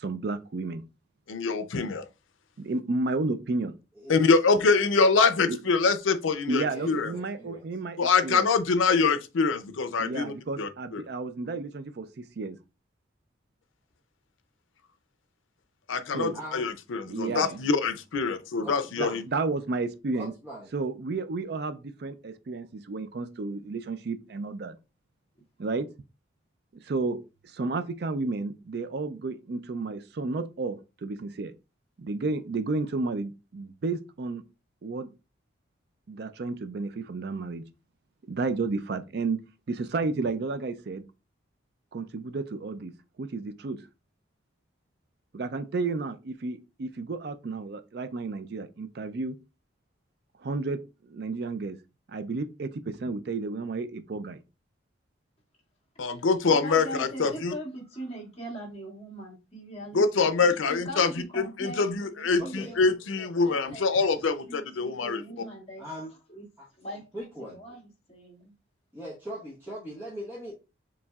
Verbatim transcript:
some black women. In your opinion? In my own opinion. In your okay, in your life experience, let's say for in your yeah, experience. In my, in my so experience. I cannot deny your experience because I yeah, didn't. Because your I, I was in that relationship for six years. I cannot so, deny your experience because yeah. that's your experience. So that's that, your. That was my experience. So we we all have different experiences when it comes to relationship and all that, right? So some African women, they all go into marriage. So not all, to be sincere. They go, they go into marriage based on what they're trying to benefit from that marriage. That is just the fact. And the society, like the other guy said, contributed to all this, which is the truth. But I can tell you now, if you if you go out now, right now in Nigeria, interview one hundred Nigerian girls, I believe eighty percent will tell you they will marry a poor guy. Uh, go to America, interview. Between a girl and a woman. Go to America, interview interview eighty, eighty women. I'm sure all of them will tell you they will marry. Um, quick one. Yeah, Chubby, Chubby. Let me, let me,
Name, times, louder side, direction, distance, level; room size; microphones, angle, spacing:
voice 1, 0.0-0.8 2.6-3.7 5.4-5.6 6.5-8.5 10.0-12.6 16.1-16.4 17.1-17.8 18.9-20.3 20.7-24.7 25.6-25.9 26.8-31.5 32.0-34.4 34.8-35.1 36.1-37.6 38.3-39.4 39.7-41.0 41.9-42.9 43.2-43.8 45.3-49.4 50.4-50.8 51.1-51.8 52.1-54.4, right 3 dB, 55° right, 0.4 m, -32 dB
voice 2, 1.3-2.0 4.1-7.1 8.0-11.0 15.9-19.2 56.0-57.5 59.9-61.1 61.4-65.2, left 4 dB, 85° left, 0.6 m, -25 dB
voice 3, 4.0-4.7 6.7-7.7 16.3-16.7 17.3-17.6 18.6-19.3 20.1-20.7 62.4-62.7 65.8-66.1 66.6-66.7 67.1-67.6 68.9-70.5, equal, 10° right, 1.1 m, -40 dB
voice 4, 56.1-60.0 60.4-64.1 64.5-65.8 66.3-66.4 66.8-68.5, right 1 dB, 30° left, 2.1 m, -41 dB
7.0 x 3.0 x 2.4 m
head